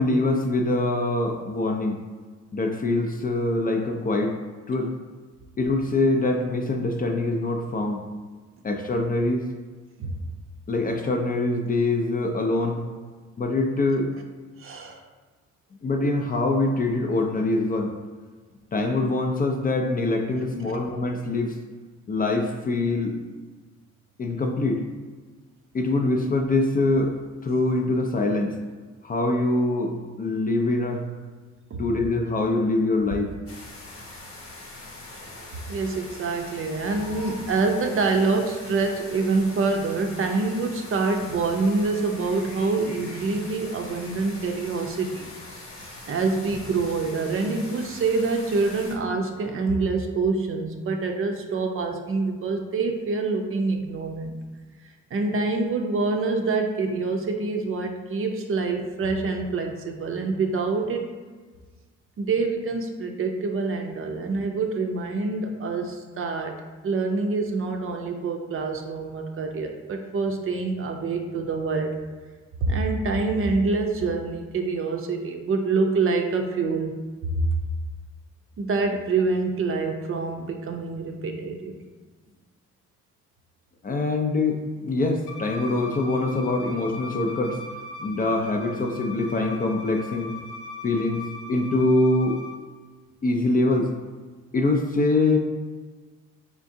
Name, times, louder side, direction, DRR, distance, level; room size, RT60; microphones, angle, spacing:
voice 1, 0.0-2.0 2.5-4.3 4.7-4.9 5.6-8.0 8.6-9.5 10.7-12.8 13.4-14.1 15.8-17.9 18.7-21.6 22.1-23.1 24.2-24.8 25.7-27.1 27.4-28.6 29.0-31.1 31.8-33.3 83.8-87.6 88.0-90.3 90.8-91.2 91.5-92.4 93.2-93.9 94.5-95.4, left 2 dB, 30° left, 3 dB, 0.4 m, -24 dB
voice 2, 14.6-15.0 20.4-20.7 31.7-31.8 35.7-45.3 45.8-54.4 55.1-61.1 62.2-66.6 66.8-71.9 72.6-77.0 77.3-77.5 78.6-81.7, right 3 dB, 45° right, 3 dB, 0.5 m, -26 dB
sound 1, 33.5-48.9, left 2 dB, 45° left, 0.8 m, -42 dB
Bowed string instrument, 85.3-92.5, left 3 dB, 80° left, 0.7 m, -39 dB
3.7 x 3.4 x 2.6 m, 1.4 s
cardioid pair, 90°, 30 cm